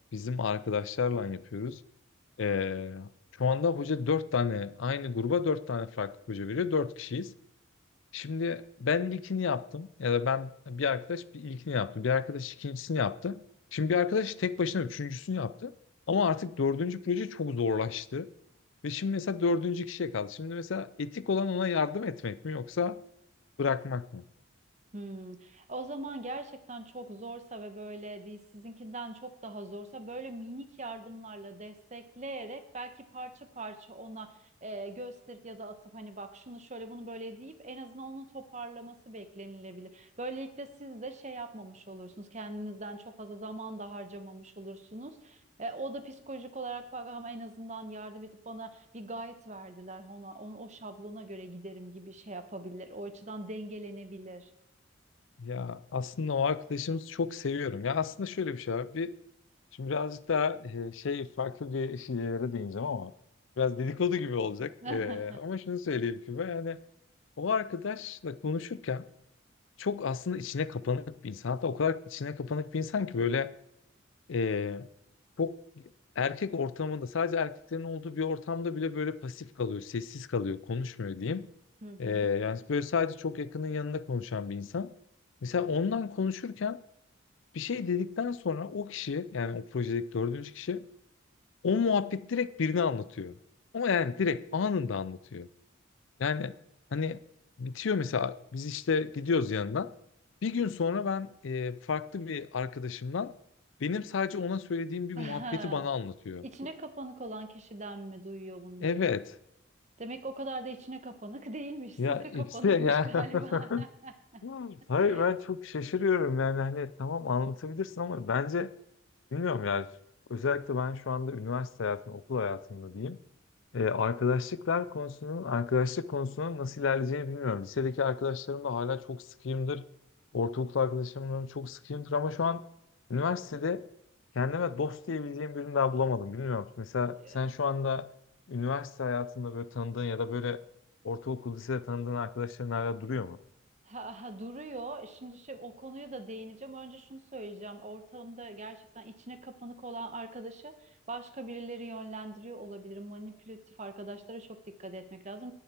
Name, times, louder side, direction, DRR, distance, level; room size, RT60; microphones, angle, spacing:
voice 1, 0.1-1.8 2.4-3.1 3.4-7.3 8.1-13.4 13.7-15.7 16.1-18.3 18.8-22.9 23.6-24.2 55.4-59.1 59.8-63.1 63.6-66.8 67.4-69.0 69.8-73.5 74.3-74.9 75.4-75.5 76.2-81.5 82.0-84.9 85.4-86.8 87.5-90.8 91.6-93.4 93.7-95.5 96.2-96.5 96.9-97.2 97.6-99.9 100.4-103.3 103.8-106.4 108.8-109.3 112.0-113.8 114.4-118.7 119.3-119.9 120.3-123.2 123.7-129.8 130.3-132.6 133.1-133.8 134.4-138.1 138.5-140.6 141.0-143.4, left 5 dB, 70° left, 16 dB, 0.5 m, -31 dB
voice 2, 24.9-54.5 64.8-65.4 81.8-82.3 105.1-105.8 106.4-109.2 110.0-114.4 115.0-115.2 137.2-137.4 143.8-155.5, right 2 dB, 35° right, 8 dB, 1.1 m, -42 dB
18.5 x 7.0 x 4.4 m, 0.82 s
head